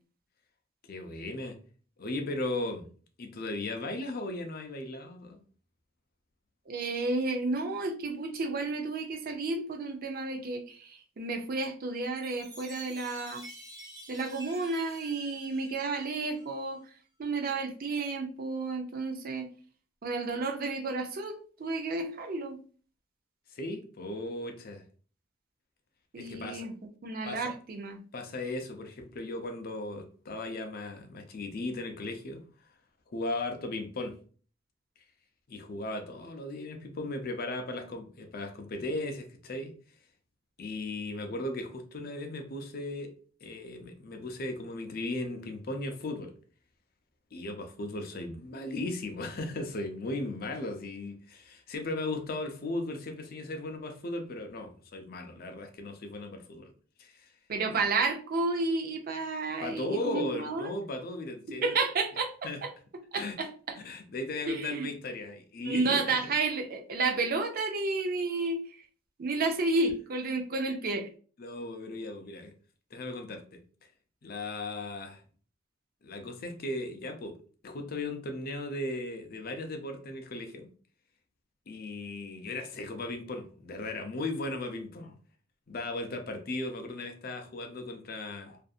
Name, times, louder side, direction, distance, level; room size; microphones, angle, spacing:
voice 1, 0.9-1.6 2.0-2.9 3.2-5.4 23.5-24.8 26.2-26.7 27.2-27.4 28.1-32.4 33.1-34.2 35.5-39.8 40.6-43.1 43.4-46.3 47.3-56.7 57.0-57.3 57.7-57.8 59.6-61.8 62.4-62.6 63.1-63.4 63.8-66.1 71.4-72.5 72.9-73.6 74.2-75.2 76.0-80.7 81.7-85.2 85.7-88.6, left 2 dB, 50° left, 0.5 m, -37 dB
voice 2, 6.7-13.4 14.1-16.8 17.2-19.5 20.0-22.6 26.1-28.0 57.5-60.7 61.6-62.3 62.6-62.7 63.1-63.5 64.5-64.9 65.6-68.6 69.2-71.1, right 3 dB, 50° right, 0.5 m, -31 dB
Chime, 12.2-16.8, right 1 dB, 20° right, 0.8 m, -49 dB
2.5 x 2.5 x 2.4 m
head